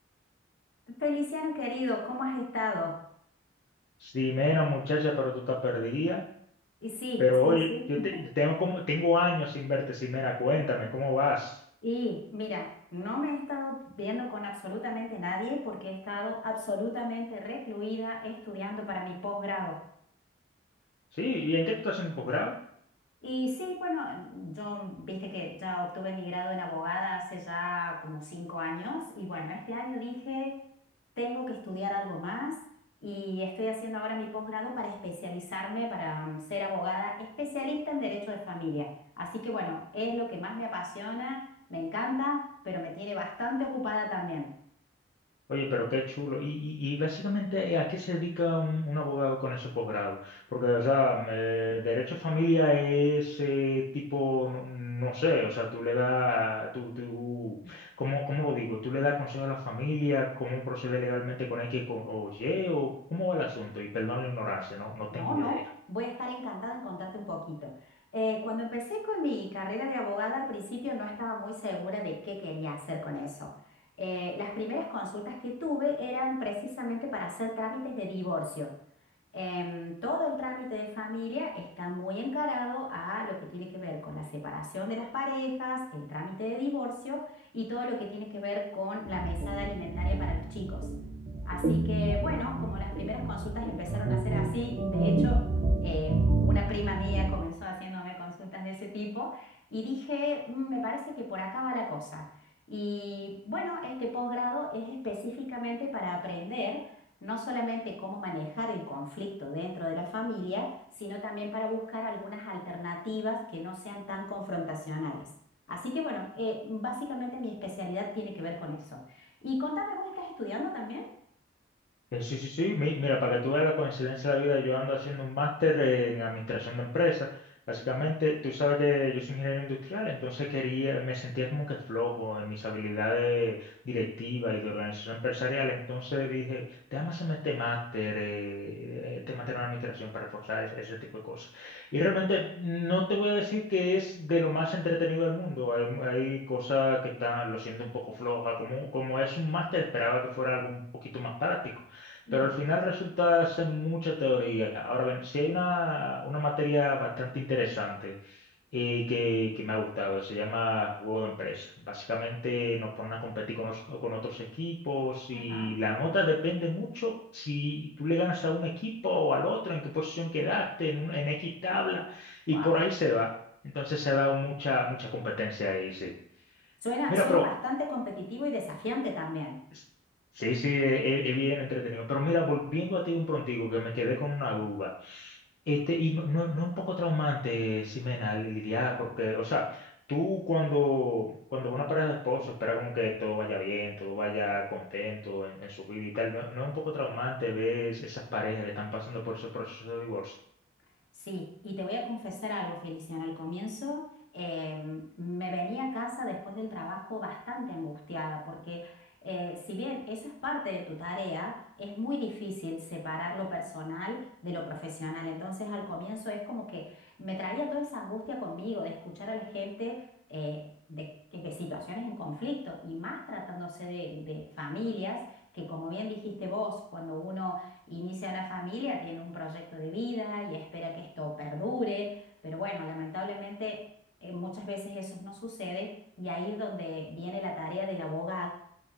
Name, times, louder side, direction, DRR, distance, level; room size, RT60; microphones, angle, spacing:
voice 1, 1.0-3.0 6.8-7.8 8.1-8.2 11.8-19.8 23.2-30.6 31.2-32.6 33.0-44.5 57.6-57.7 65.1-67.7 68.1-73.5 74.0-78.7 79.3-90.9 91.5-95.5 95.8-102.3 102.7-106.9 107.2-115.3 115.7-121.1 152.3-152.5 165.3-165.7 172.5-172.8 176.8-179.6 201.2-233.9 234.2-238.5, left 2 dB, 80° left, 0 dB, 0.8 m, -35 dB
voice 2, 4.0-6.2 7.2-11.6 21.1-22.5 45.5-65.6 122.1-127.4 127.7-141.0 141.2-150.8 151.1-158.4 158.7-173.3 173.6-176.1 177.1-177.4 180.3-185.4 185.7-200.3, left 3 dB, 60° left, -3 dB, 0.4 m, -30 dB
sound 1, 89.1-97.4, right 2 dB, 40° right, 0.4 m, -29 dB
6.2 x 2.4 x 2.3 m, 0.66 s
head